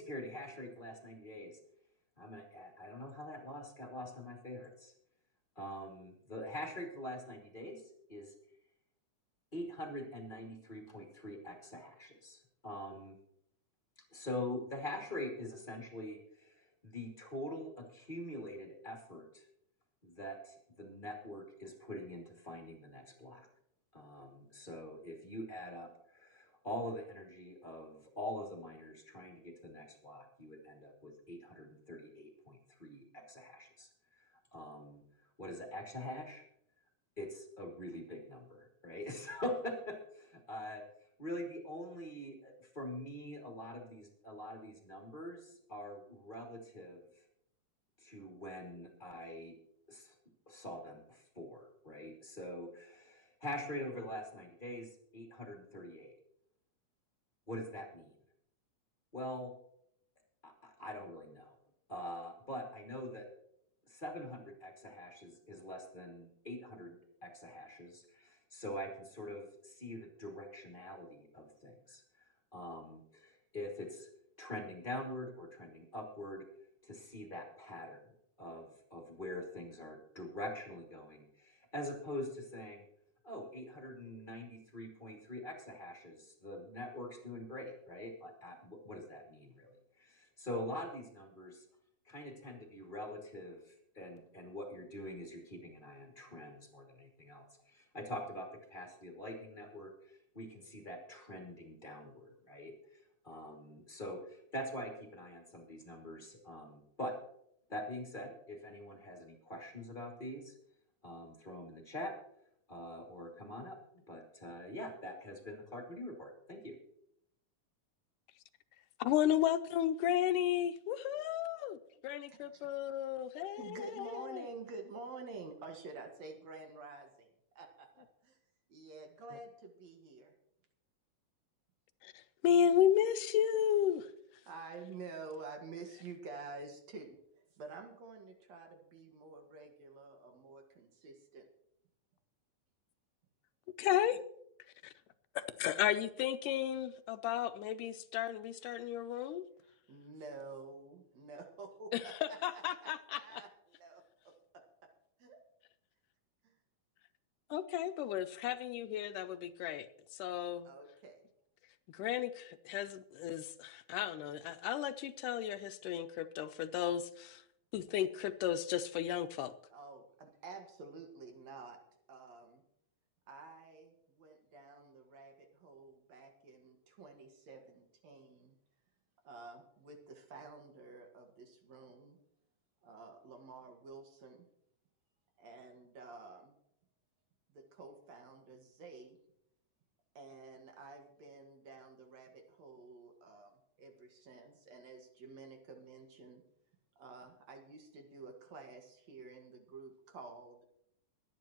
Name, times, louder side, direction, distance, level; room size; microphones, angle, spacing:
voice 1, 0.0-1.6 2.2-4.9 5.6-7.8 8.1-8.3 9.5-13.2 14.1-19.5 20.0-23.5 23.9-33.9 34.2-34.3 34.5-35.0 35.4-36.4 37.2-40.8 41.2-47.0 48.0-49.5 49.9-50.1 50.5-56.1 57.5-58.1 59.1-59.5 60.4-61.5 61.9-63.2 63.9-72.0 72.5-74.1 74.4-76.5 76.8-78.0 78.4-82.8 83.2-91.7 92.1-99.9 100.3-102.7 103.2-107.1 107.7-110.5 111.0-112.1 112.7-113.8 114.1-116.7, left 1 dB, 15° left, 2.5 m, -45 dB
voice 2, 119.0-121.8 122.0-124.4 132.0-134.1 143.8-144.2 144.8-144.9 145.4-149.4 151.9-153.4 157.5-159.9 160.1-160.7 161.9-167.4 167.7-169.5, left 10 dB, 90° left, 2.3 m, -33 dB
voice 3, 122.3-122.7 123.6-127.3 127.6-128.4 128.7-130.3 134.5-141.5 149.9-154.9 155.2-155.4 156.4-156.5 160.6-161.2 169.7-171.8 172.1-172.6 173.3-178.6 179.2-182.2 182.8-184.5 185.4-186.6 187.5-189.2 190.1-196.4 197.0-200.6, right 4 dB, 60° right, 2.9 m, -50 dB
23.5 x 9.8 x 3.0 m
omnidirectional pair, 3.6 m